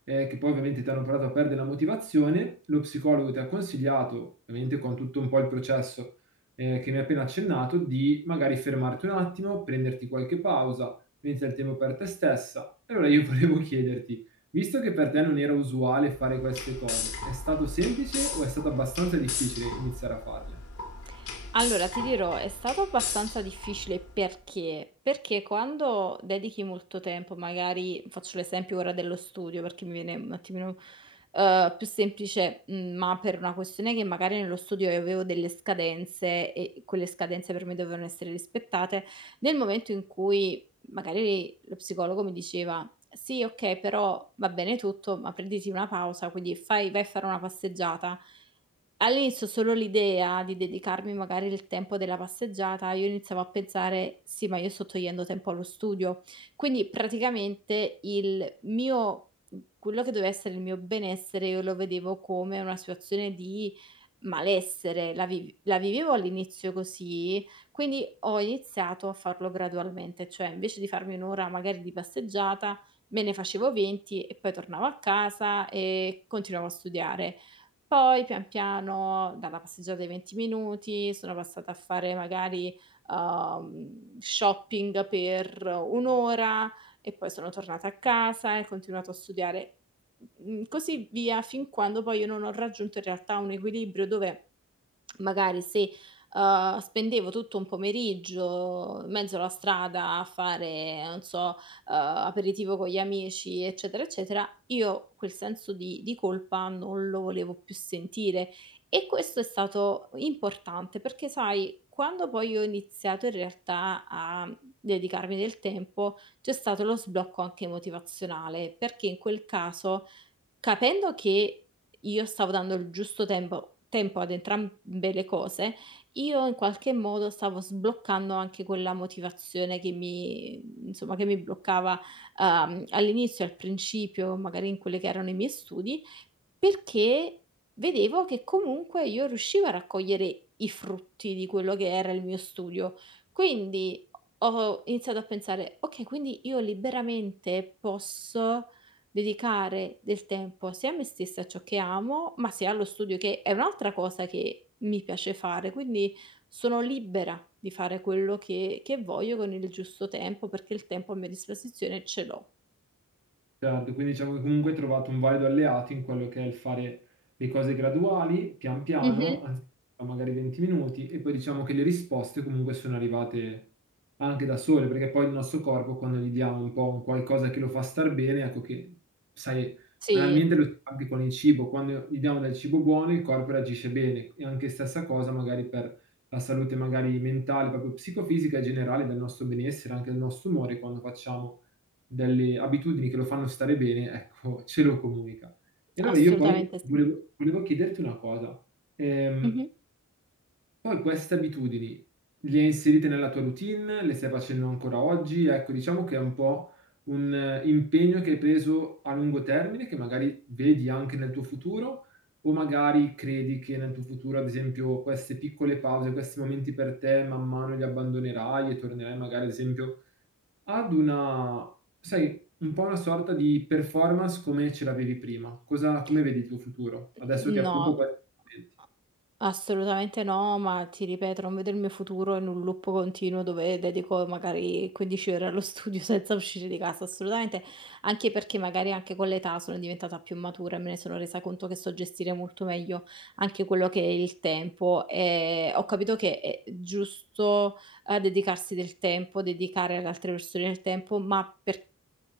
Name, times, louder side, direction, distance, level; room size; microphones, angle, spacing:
voice 1, 0.1-6.1 6.6-11.0 11.2-14.2 14.5-20.6 163.6-167.0 167.4-169.6 170.0-173.6 174.2-178.9 179.4-179.8 180.1-185.9 186.3-191.5 192.1-195.5 196.0-198.6 199.0-199.5 200.8-202.0 202.4-206.7 207.1-212.0 212.4-219.9 220.7-221.7 222.0-228.1 228.5-228.6, right 2 dB, 55° right, 2.2 m, -27 dB
sound 1, 16.1-24.2, left 5 dB, 85° left, 3.3 m, -36 dB
voice 2, 21.1-40.6 40.9-42.9 43.3-48.2 49.0-59.2 59.5-63.9 64.2-72.8 73.1-77.6 77.9-82.7 83.1-89.7 90.4-94.4 95.2-111.7 112.0-120.2 120.6-121.6 122.0-123.7 123.9-136.2 136.6-137.3 137.8-140.3 140.6-144.0 144.4-148.7 149.1-162.4 169.0-169.4 180.0-180.4 196.0-196.7 199.4-199.7 227.4-227.9 229.4-251.8, right 3 dB, 20° right, 0.8 m, -30 dB
12.0 x 12.0 x 3.8 m
head